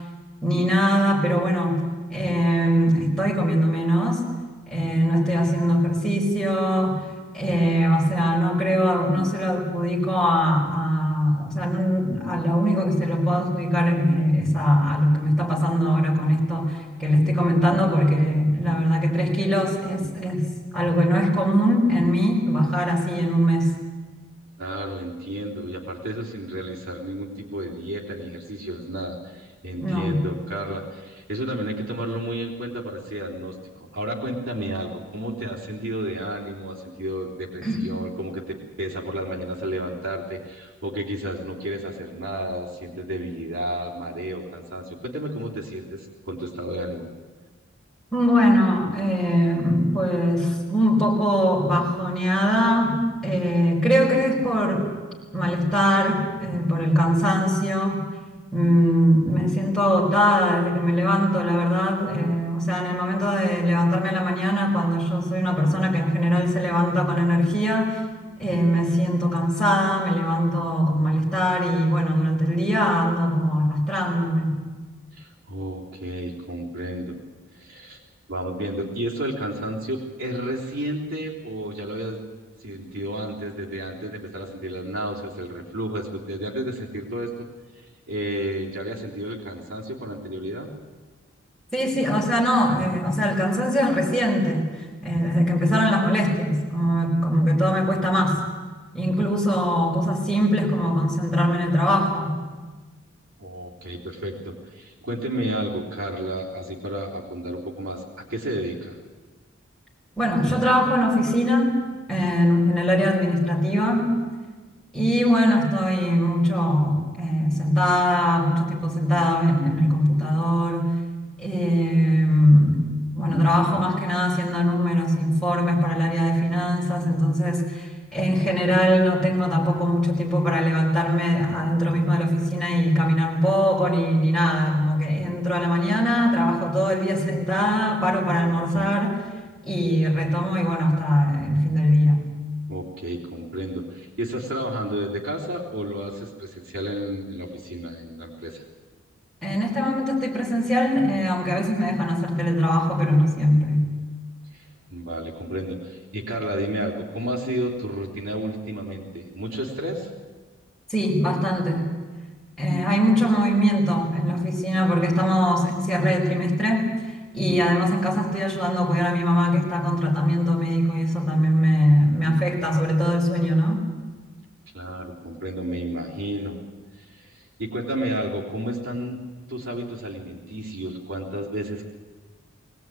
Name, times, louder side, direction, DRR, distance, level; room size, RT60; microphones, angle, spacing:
voice 1, 0.4-1.8 2.1-4.2 4.7-7.0 7.3-20.5 20.7-23.7 29.8-30.2 37.6-37.8 48.1-54.9 55.3-58.1 58.5-68.0 68.4-74.6 91.7-94.7 95.0-98.4 98.9-102.3 110.2-111.7 112.1-114.1 114.9-120.9 121.4-122.9 123.1-139.2 139.6-142.2 149.4-153.9 160.9-161.9 162.6-166.9 167.3-173.9, equal, ahead, -5 dB, 5.2 m, -21 dB
voice 2, 24.6-33.6 33.9-47.1 75.1-77.2 77.5-78.0 78.3-82.2 82.6-87.5 88.1-90.7 103.4-109.0 138.4-138.9 142.7-148.6 154.5-154.6 154.9-160.1 174.7-176.6 177.0-179.2 179.5-181.9, right 1 dB, 75° right, -2 dB, 3.6 m, -31 dB
21.5 x 19.0 x 9.3 m, 1.3 s
head